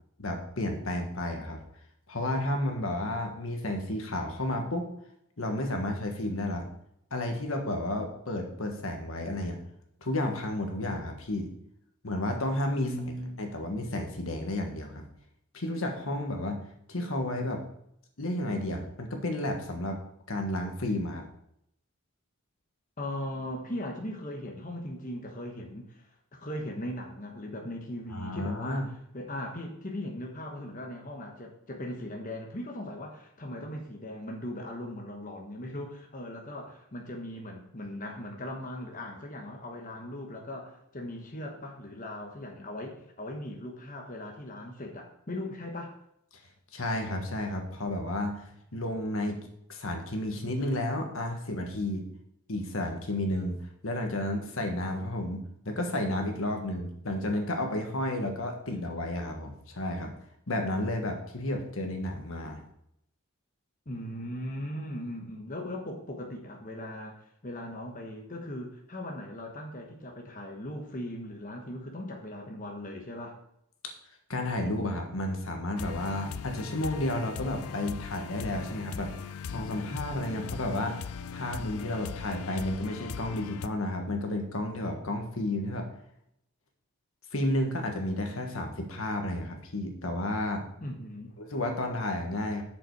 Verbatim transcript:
แบบเปลี่ยนแปลงไปครับเพราะว่าถ้ามันแบบว่ามีแสงสีขาวเข้ามาปุ๊บเราไม่สามารถใช้ฟิล์มได้ละอะไรที่เราแบบว่าเปิดเปิดแสงไว้อะไรเงี้ยทุกอย่างพังหมดทุกอย่างครับพี่เหมือนว่าต้องห้ามมีแสงข้างในแต่ว่ามีแสงสีแดงได้อย่างเดียวครับพี่รู้จักห้องแบบว่าที่เขาไว้แบบเรียกยังไงเดียวมันก็เป็นแลบสำหรับการล้างฟิล์มอะครับเออพี่อาจจะไม่เคยเห็นห้องจริงๆแต่เคยเห็นเคยเห็นในหนังอะหรือแบบในทีวีอ่ที่แบบว่าาเป็นอ่าพี่ที่พี่เห็นนึกภาพว่าคือเหมือนกับในห้องอะจะจะเป็นสีแดงๆพี่ก็สงสัยว่าทำไมต้องเป็นสีแดงมันดูแบบอารมณ์เหมือนหลอนๆเนี่ยไม่รู้เออแล้วก็มันจะมีเหมือนเหมือนนะเหมือนกะละมังหรืออ่างสักอย่างเอาไว้ล้างรูปแล้วก็จะมีเชือกปะหรือราวสักอย่างเนี่ยเอาไว้เอาไว้หนีบรูปภาพเวลาที่ล้างเสร็จอะไม่รู้ใช่ปะ ใช่ครับใช่ครับพอแบบว่าลงในสารเคมีชนิดหนึ่งแล้วอ่ะสิบนาทีอีกสารเคมีหนึ่งแล้วหลังจากนั้นใส่น้ำครับผมแล้วก็ใส่น้ำอีกรอบหนึ่งหลังจากนั้นก็เอาไปห้อยแล้วก็ติดเอาไว้อะครับผมใช่ครับแบบนั้นเลยแบบที่พี่แบบเจอในหนังมา อืมอืมอืมแล้วแล้วปกปกติอะเวลาเวลาน้องไปก็คือถ้าวันไหนเราตั้งใจที่จะไปถ่ายรูปฟิล์มหรือล้างฟิล์มก็คือต้องจัดเวลาเป็นวันเลยใช่ป่ะการถ่ายรูปอะครับมันสามารถแบบว่าอาจจะชั่วโมงเดียวเราก็แบบไปถ่ายได้แล้วใช่ไหมครับแบบสองสามภาพอะไรเงี้ยเพราะแบบว่าภาพนี้ที่เราแบบถ่ายไปมันก็ไม่ใช่กล้องดิจิตอลนะครับมันก็เป็นกล้องที่แบบกล้องฟิล์มที่แบบฟิล์มหนึงก็อาจจะมีได้แค่สามสิบภาพอะไรเงี้ยครับพี่แต่ว่าอืม รู้สึกว่าตอนถ่ายอะง่าย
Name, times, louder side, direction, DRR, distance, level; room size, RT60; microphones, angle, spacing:
voice 1, 0.2-1.6 2.1-4.9 5.4-6.6 7.1-9.6 10.0-11.5 12.0-12.9 13.4-15.1 15.5-16.6 16.9-17.6 18.2-20.0 20.3-21.2 28.1-28.9 46.7-49.4 49.7-52.0 52.5-53.6 53.8-60.1 60.5-62.6 74.3-79.1 79.5-85.9 87.3-90.7 91.4-92.6, left 1 dB, 70° left, 3 dB, 1.4 m, -32 dB
voice 2, 12.8-13.4 23.0-45.9 63.9-67.2 67.4-73.3 90.8-91.4, left 1 dB, 35° left, 0 dB, 1.1 m, -39 dB
sound 1, 75.8-83.7, left 6 dB, 85° left, 0.4 m, -39 dB
7.6 x 6.8 x 4.7 m, 0.75 s
head